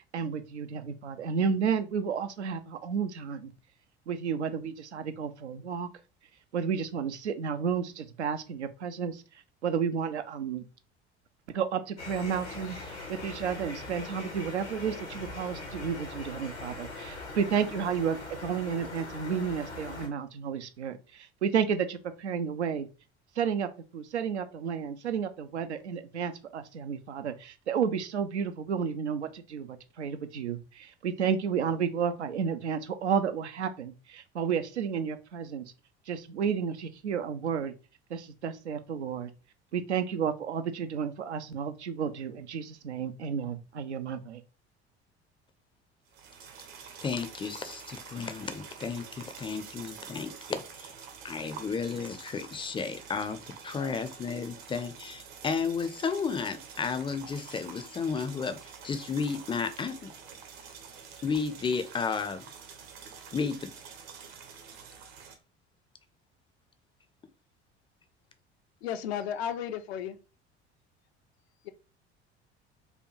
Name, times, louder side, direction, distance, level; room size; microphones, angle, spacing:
voice 1, 0.1-3.5 4.1-5.9 6.5-9.2 9.6-10.7 11.5-22.9 23.4-23.7 23.9-35.7 36.1-37.7 38.1-39.3 39.7-44.4, right 7 dB, 80° right, 0.5 m, -32 dB
sound 1, 12.0-20.1, left 3 dB, 85° left, 1.1 m, -41 dB
sound 2, 46.1-65.3, right 6 dB, 60° right, 0.9 m, -47 dB
voice 2, 47.0-50.9 51.2-58.6 58.8-60.1 61.2-62.5 63.3-63.7, left 5 dB, 15° left, 0.5 m, -33 dB
voice 3, 68.8-70.2 71.6-71.7, left 9 dB, 70° left, 0.6 m, -33 dB
4.9 x 2.3 x 3.1 m
figure-of-eight pair, 60°, 33 cm